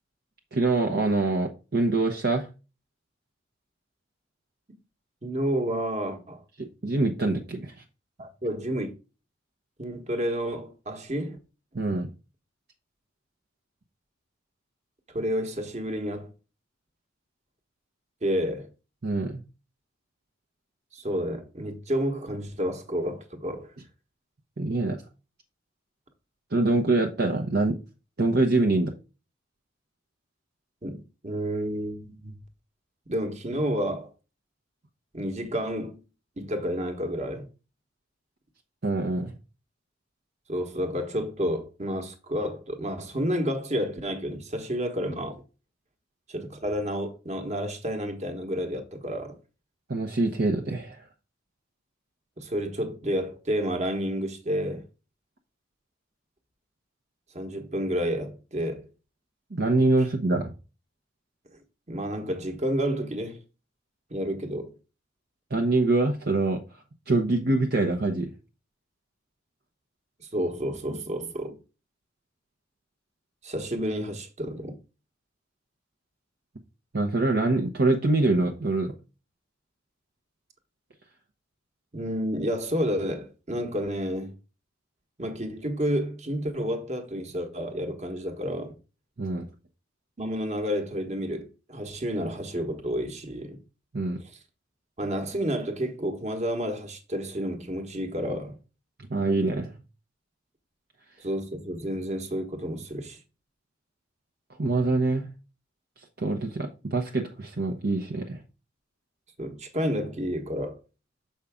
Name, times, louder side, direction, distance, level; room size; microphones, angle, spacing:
voice 1, 0.5-2.5 6.6-7.7 11.7-12.1 19.0-19.4 24.6-25.0 26.5-27.8 28.2-28.9 38.8-39.3 49.9-51.0 59.5-60.5 65.5-66.6 67.1-68.3 76.9-78.9 89.2-89.4 93.9-94.2 99.1-99.7 104.6-105.3 106.2-108.4, right 2 dB, 55° right, 0.9 m, -24 dB
voice 2, 5.2-6.4 8.2-8.9 9.8-11.4 15.1-16.3 18.2-18.7 20.9-23.7 30.8-32.4 33.1-34.1 35.1-36.0 36.4-37.5 40.5-45.4 46.3-49.4 52.4-54.8 57.3-58.9 61.9-63.4 64.1-64.7 70.2-71.6 73.4-74.8 81.9-84.3 85.2-88.8 90.2-93.6 95.0-98.6 101.2-103.2 109.4-110.8, equal, 35° right, 1.4 m, -30 dB
6.9 x 5.6 x 3.6 m
head